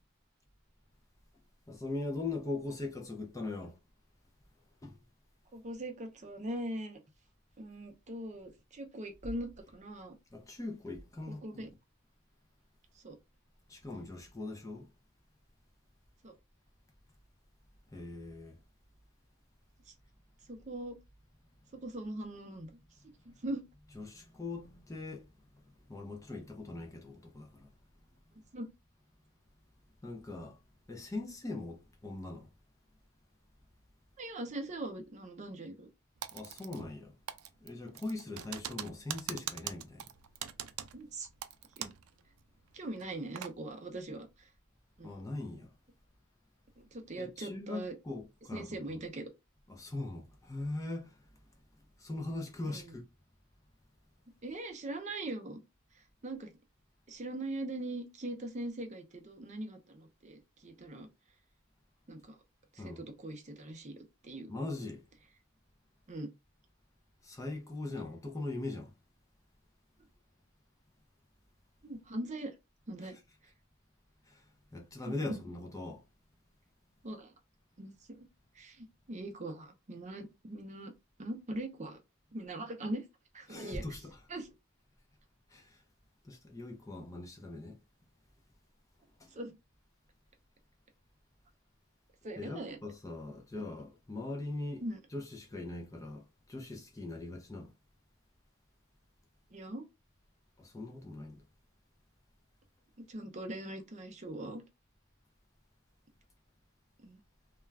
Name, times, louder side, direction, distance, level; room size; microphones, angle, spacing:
voice 1, 1.7-3.8 4.8-5.0 10.3-11.7 13.7-14.9 17.9-18.6 23.9-25.3 25.9-27.7 30.0-30.6 30.9-32.5 36.3-37.1 37.6-40.1 45.0-45.7 47.2-49.0 49.7-51.2 52.0-53.1 62.8-63.0 64.5-65.0 67.2-68.9 74.2-76.0 83.5-84.2 85.5-85.8 86.2-87.8 89.2-89.3 92.4-94.8 95.1-97.7 100.6-101.4, left 2 dB, 15° left, 0.4 m, -41 dB
voice 2, 5.5-7.0 7.6-10.2 11.3-11.7 12.9-13.2 16.2-16.3 19.9-20.0 20.5-21.0 21.8-22.7 23.2-23.7 28.5-28.7 34.2-35.9 40.9-41.3 41.8-41.9 42.7-44.5 45.0-45.2 46.8-47.9 48.5-49.2 52.6-53.0 54.4-55.6 55.9-56.5 57.1-61.1 62.1-62.4 62.7-64.5 66.1-66.3 71.8-72.6 72.9-73.2 73.4-73.5 75.0-75.4 77.0-77.3 77.8-78.3 78.5-80.9 81.2-82.0 82.3-83.1 83.3-83.8 84.3-84.5 89.3-89.6 92.2-92.8 94.8-95.0 99.5-99.9 103.1-104.6 107.0-107.2, right 1 dB, 35° right, 0.5 m, -41 dB
Typing, 36.2-37.0 37.3-42.1 42.4-42.5 43.0-43.5, right 10 dB, 85° right, 0.3 m, -42 dB
2.3 x 2.2 x 3.2 m
head